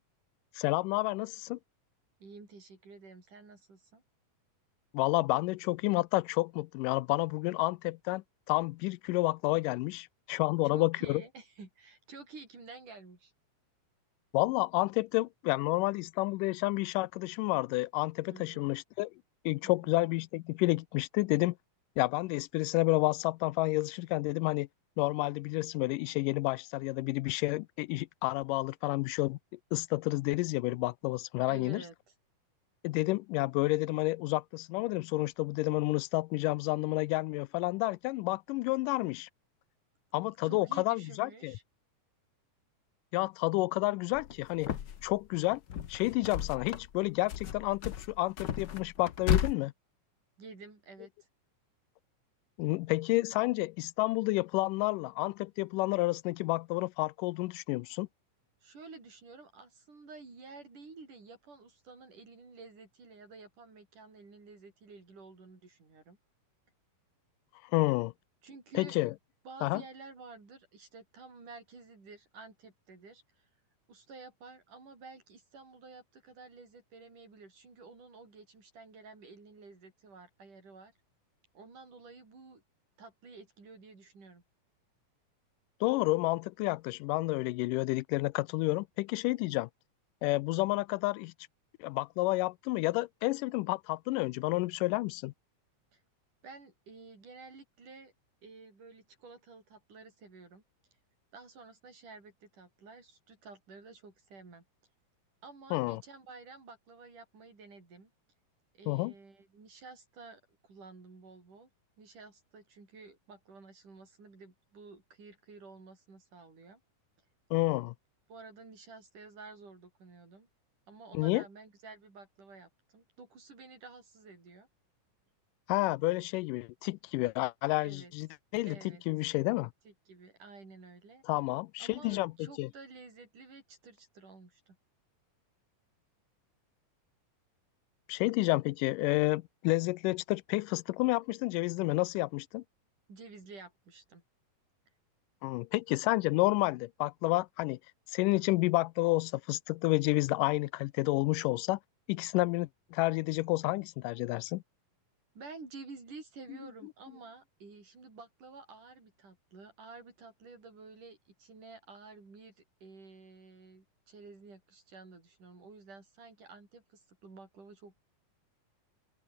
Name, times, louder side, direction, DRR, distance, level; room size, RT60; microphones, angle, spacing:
voice 1, 0.6-1.6 4.9-11.2 14.3-19.1 19.5-21.6 22.0-24.7 25.0-29.4 29.7-31.8 32.8-39.3 40.1-41.6 43.1-44.7 45.0-45.6 45.9-49.7 52.6-58.1 67.7-68.1 68.8-69.1 69.6-69.8 85.8-89.7 90.2-91.3 91.8-95.3 105.7-106.0 108.9-109.1 117.5-117.9 121.1-121.4 125.7-128.8 129.1-129.7 131.3-132.3 132.6-132.7 138.1-142.6 145.4-147.8 148.1-151.8 152.1-154.6, left 21 dB, 85° left, 2.1 m, -30 dB
voice 2, 2.2-4.0 10.6-13.3 18.3-18.7 19.6-19.9 31.5-32.1 40.4-41.6 50.4-51.3 58.6-66.2 68.4-69.0 69.4-73.5 73.9-80.9 81.5-82.6 83.0-84.4 95.9-96.0 96.4-98.1 98.4-100.6 101.3-104.6 105.4-108.1 108.7-111.7 112.0-116.8 118.3-120.5 120.9-124.7 127.8-128.1 128.6-129.0 129.8-131.2 131.8-134.8 143.1-144.2 155.3-162.5 162.8-168.0, right 4 dB, 70° right, 8.5 m, -51 dB
sound 1, 44.1-45.2 45.5-47.0 47.3-49.5, left 9 dB, 70° left, 1.0 m, -34 dB
open air
omnidirectional pair, 3.7 m